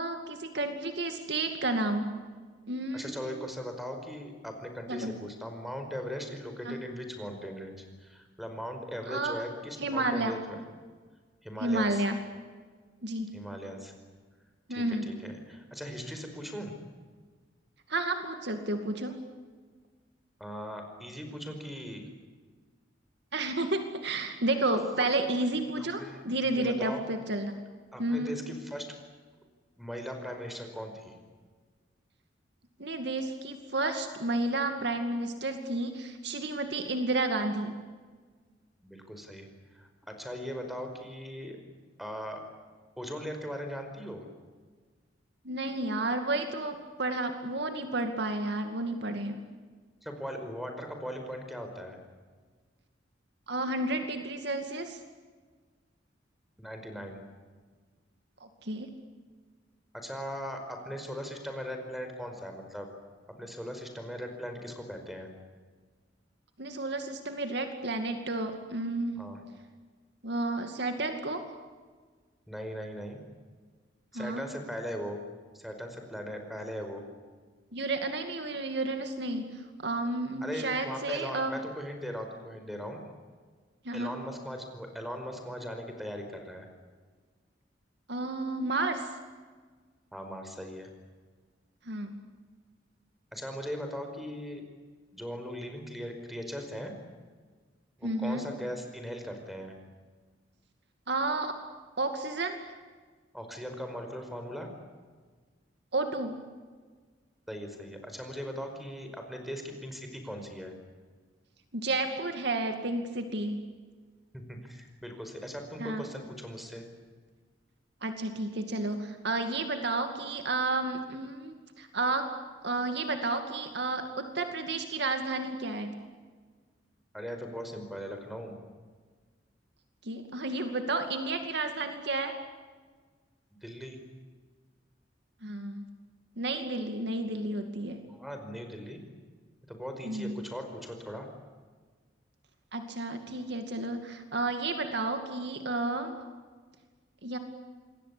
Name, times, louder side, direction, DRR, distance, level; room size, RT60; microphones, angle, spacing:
voice 1, 0.0-2.1 2.7-3.4 4.9-5.1 6.6-6.8 9.1-9.4 9.8-10.3 11.6-12.2 13.0-13.3 14.7-15.1 17.9-19.1 23.3-27.5 28.0-28.3 32.8-37.8 45.4-49.4 53.5-55.0 58.6-58.9 66.6-69.3 70.2-71.4 74.1-74.4 77.7-79.4 79.8-81.5 83.8-84.1 88.1-89.1 91.9-92.1 98.0-98.4 101.1-101.6 102.0-102.6 105.9-106.3 111.7-113.6 115.8-116.1 118.0-122.3 122.6-125.9 130.0-132.3 135.4-135.9 136.4-138.0 140.0-140.3 142.7-146.2 147.2-147.4, right 2 dB, 65° right, 6 dB, 2.4 m, -31 dB
voice 2, 2.9-10.6 11.4-12.0 13.3-13.9 14.7-16.7 20.4-22.1 25.0-25.1 25.8-26.2 26.6-27.1 27.9-28.9 29.8-31.1 38.8-39.5 39.7-41.6 42.0-42.4 43.0-44.3 50.0-52.0 56.6-57.2 60.0-62.9 63.4-65.3 69.2-69.4 72.5-73.2 74.1-75.2 75.5-77.0 80.4-83.0 83.9-86.7 90.1-90.9 93.3-94.6 95.1-96.9 98.0-99.7 103.3-104.7 107.5-110.7 114.3-116.9 127.1-128.5 133.6-134.0 138.1-139.0 139.7-141.3, equal, ahead, 5 dB, 5.1 m, -39 dB
27.5 x 21.5 x 8.6 m, 1.5 s
head